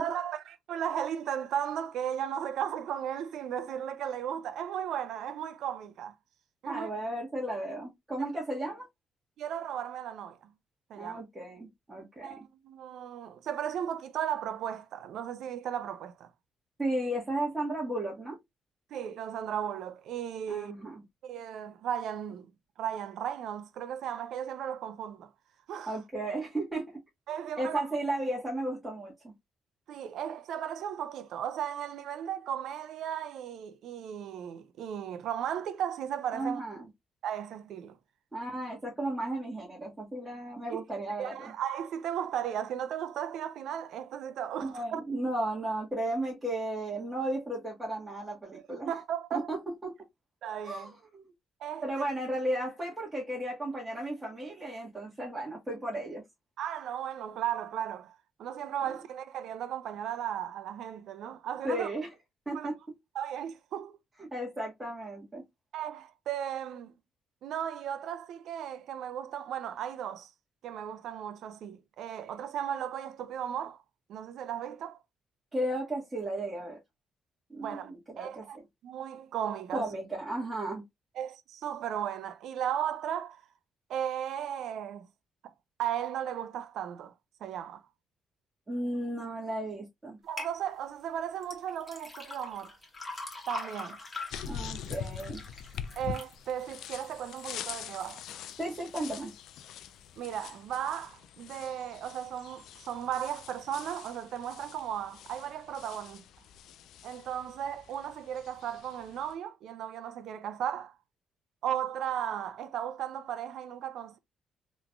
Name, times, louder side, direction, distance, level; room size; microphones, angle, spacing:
voice 1, 0.0-6.1 6.6-6.9 9.4-10.5 10.9-11.2 12.2-16.3 18.9-20.7 21.2-22.5 22.8-25.3 25.7-26.0 27.3-27.9 29.9-36.6 37.2-38.0 40.7-40.8 41.2-45.0 48.5-49.5 50.4-50.9 51.6-52.0 56.6-58.1 58.4-61.9 62.5-62.7 63.2-64.0 65.7-66.9 67.4-70.3 70.6-73.8 74.1-75.0 77.6-77.9 78.2-78.6 78.8-79.9 81.2-83.4 83.9-85.1 85.4-85.5 85.8-87.1 87.4-87.8 90.2-92.8 93.5-94.0 96.0-98.2 100.2-106.2 107.0-110.9 111.6-114.2, right 9 dB, 75° right, 0.5 m, -36 dB
voice 2, 6.6-8.9 10.9-12.3 16.8-18.4 20.5-21.0 25.9-26.8 27.6-29.3 36.3-36.9 38.3-41.5 44.6-49.0 49.3-49.9 50.6-51.3 51.8-56.2 58.8-58.9 61.6-62.1 62.4-62.8 64.2-65.4 75.5-76.8 77.5-78.4 79.7-80.8 88.7-90.2 94.4-95.4 98.6-99.3, right 1 dB, 20° right, 1.6 m, -34 dB
sound 1, 90.4-90.5 91.4-97.6 98.0-98.5 99.0-99.1, left 2 dB, 25° left, 1.4 m, -43 dB
sound 2, 94.3-109.3, left 8 dB, 80° left, 0.3 m, -44 dB
3.6 x 3.0 x 2.3 m
cardioid pair, 90°, 0 cm